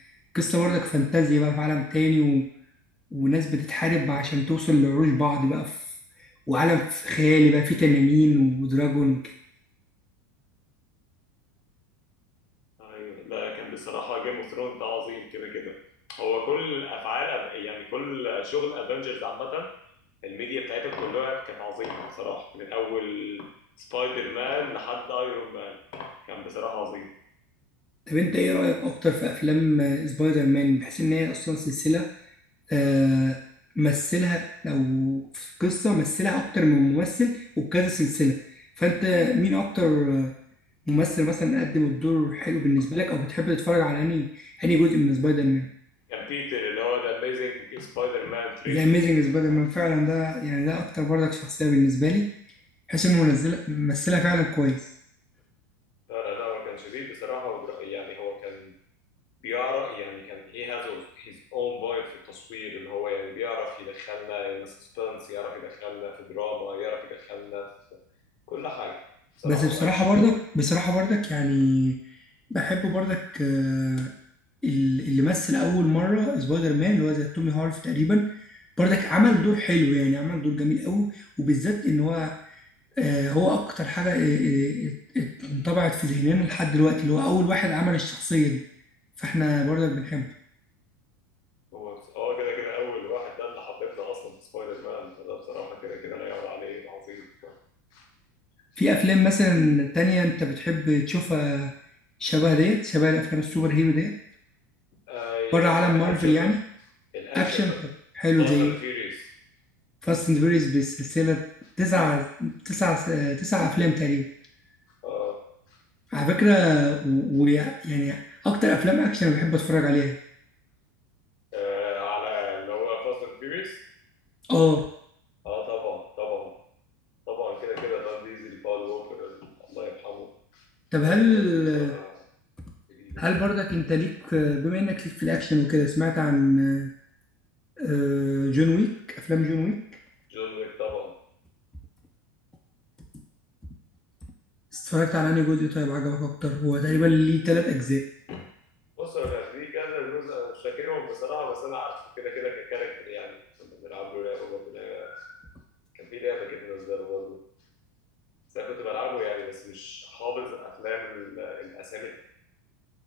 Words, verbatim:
قصة برضك فانتازيا بقى في عالم تاني و... وناس بتتحارب عشان توصل لعروش بعض بقى في... وعالم خيالي بقى فيه تنانين ودراجون. ايوه، لا كان بصراحه جيم اوف ثرونز ده عظيم كده كده. هو كل افعال يعني كل شغل افنجرز عامه، الميديا بتاعتهم كلها كانت عظيمه بصراحه، من اول سبايدر مان لحد ايرون مان، كان بصراحه عظيم. طب انت ايه رأيك اكتر في افلام آه، سبايدر مان؟ بحس ان هي اصلا سلسلة آه، مثلها او في قصة مثلها اكتر من ممثل وكذا سلسلة. فانت مين اكتر آه، ممثل مثلا قدم الدور حلو بالنسبة لك، او بتحب تتفرج على انهي انهي جزء من سبايدر مان؟ كان بيتر اللي هو ذا اميزنج سبايدر مان ذا ثلاثة. اميزنج سبايدر مان فعلا، ده يعني ده اكتر برضك شخصية بالنسبة لي، بحس انه منزلها ممثلها فعلا كويس. لا لا لا، هو كان شديد بصراحه، ودر- يعني هو كان بيعرف، يعني كان he has his own vibe في التصوير، اللي هو يعني بيعرف يدخلنا سسبنس، يعرف يدخلنا في دراما، يعرف يدخلنا في كل حاجة، بس بصراحة بصراحة أكشن. برضك بصراحة برضك يعني بحب برضك آه، ال- اللي مثل أول مرة سبايدر مان اللي هو زي تومي هارف تقريبا، برضك عمل دور حلو، يعني عمل دور جميل قوي. وبالذات إن هو آه، هو أكتر حاجة آه، آه، آه، انطبعت في ذهننا لحد دلوقتي، اللي هو أول واحد عمل الشخصية دي، فإحنا برضك بنحبه. هو هو كده كده أول واحد، ده اللي حبيتنا أصلا في سبايدر مان، فده بصراحة كده كده لا يعلى عليه، عظيم. في أفلام مثلا تانية أنت بتحب تشوفها شبه ديت، شبه الأفلام السوبر هيرو ديت، آه بره يعني عالم مارفل الأكشن يعني؟ بقى، الأكشن أكشن، طب بقى، حلو فاست أند زي فيوريوس. فاست اند فيريز بالسلسلة، تسع تسع تسع أفلام تقريبا اه على فكرة. ويعني أكتر أفلام أكشن أنا بحب أتفرج عليها. آه، على اللي هو فاست أند فيوريوس. آه اه طبعا طبعا طبعا، كده كده فان ديزل، بول ووكر، الله يرحمه. طب هل كانت بصراحة جديدة. هل برضك أنت ليك، بما إنك ليك في الأكشن وكده، سمعت عن آه، جون ويك، أفلام جون ويك؟ جون ويك طبعا. اتفرجت على أنهي جزء طيب عجبك أكتر؟ هو تقريبا ليه تلات أجزاء. بص انا في كذا جزء أنا مش فاكرهم بصراحه، بس انا عارف كده كده ككاركتر، يعني كنا بنلعب له لعبه برضه، لعبة- كان في لعبه كده نزلها برضه، بس انا كنت بلعبه يعني، بس مش حافظ الافلام ال- الاسامي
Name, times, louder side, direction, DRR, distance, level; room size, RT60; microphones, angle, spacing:
voice 1, 0.3-2.5 3.1-5.7 6.5-9.3 28.1-32.1 32.7-33.4 33.8-38.4 38.8-40.3 40.9-45.7 48.7-52.3 52.9-54.8 69.4-72.0 72.5-74.1 74.6-78.3 78.8-82.3 83.0-88.6 89.2-90.3 98.8-101.7 102.2-104.1 105.5-106.6 107.3-107.7 108.1-108.7 110.0-111.4 111.8-114.3 116.1-120.2 124.5-124.9 130.9-132.0 133.2-136.9 137.8-139.8 144.8-148.0, left 2 dB, 5° left, 0 dB, 0.4 m, -23 dB
voice 2, 12.8-15.7 16.1-19.7 20.2-23.5 23.8-27.1 46.1-48.9 49.5-49.6 56.1-58.7 59.4-68.0 68.5-69.0 69.4-70.3 91.7-97.5 97.9-98.0 105.1-106.5 107.1-107.8 108.4-109.3 115.0-115.4 121.5-123.8 125.4-126.5 127.3-130.3 130.5-130.6 131.0-132.2 132.9-133.2 140.3-141.1 148.3-148.4 149.0-155.4 155.9-157.4 158.5-162.1, left 6 dB, 50° left, 2 dB, 0.7 m, -33 dB
3.4 x 2.1 x 3.3 m, 0.67 s
hypercardioid pair, 90°, 10 cm